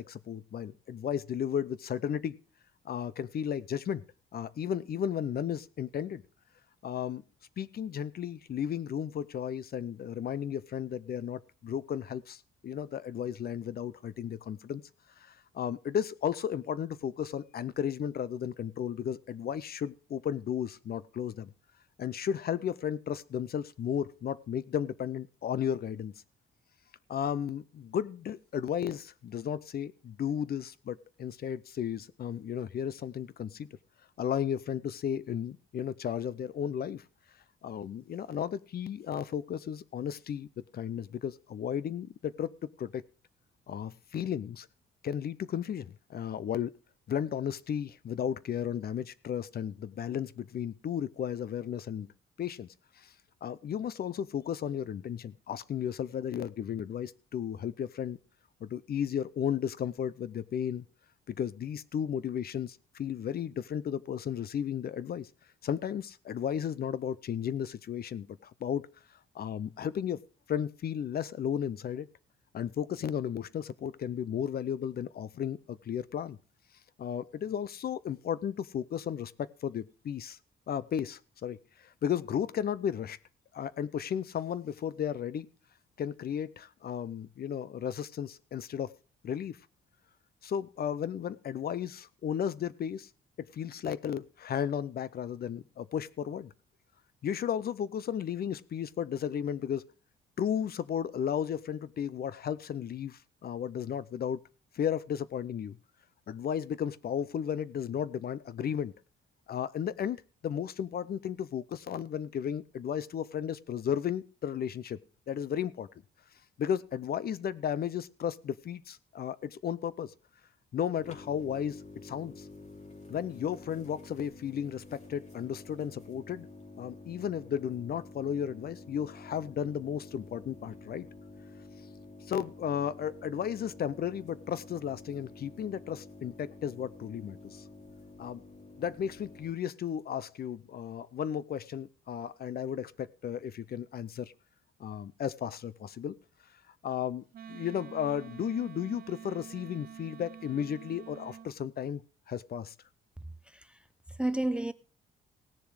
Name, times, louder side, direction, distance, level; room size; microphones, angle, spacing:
voice 1, 0.0-2.4 2.8-4.0 4.3-6.2 6.8-7.2 7.6-14.8 15.2-21.5 22.0-26.1 27.1-33.7 34.2-37.0 37.6-40.5 40.7-43.0 43.7-44.7 45.0-46.7 47.1-52.1 52.4-52.7 53.0-53.1 53.4-58.2 58.6-60.8 61.3-65.3 65.6-68.8 69.3-70.2 70.5-72.1 72.5-76.4 77.0-80.4 80.7-83.2 83.5-85.5 86.0-88.9 89.2-89.6 90.4-93.1 93.4-96.5 97.2-99.8 100.4-104.4 104.7-105.8 106.3-108.9 109.5-110.2 110.4-115.0 115.3-115.9 116.6-120.1 120.7-122.5 123.1-126.5 126.8-131.1 132.3-137.6 138.2-138.4 138.8-144.3 144.8-146.1 146.8-152.0 152.3-152.7, left 9 dB, 50° left, 0.6 m, -34 dB
sound 1, 121.0-139.5, left 3 dB, 35° left, 2.6 m, -50 dB
Wind instrument woodwind instrument, 147.3-151.5, right 8 dB, 50° right, 0.7 m, -47 dB
voice 2, 153.5-153.8 154.1-154.7, right 1 dB, 5° right, 0.5 m, -31 dB
17.0 x 6.9 x 4.7 m
cardioid pair, 90°, 20 cm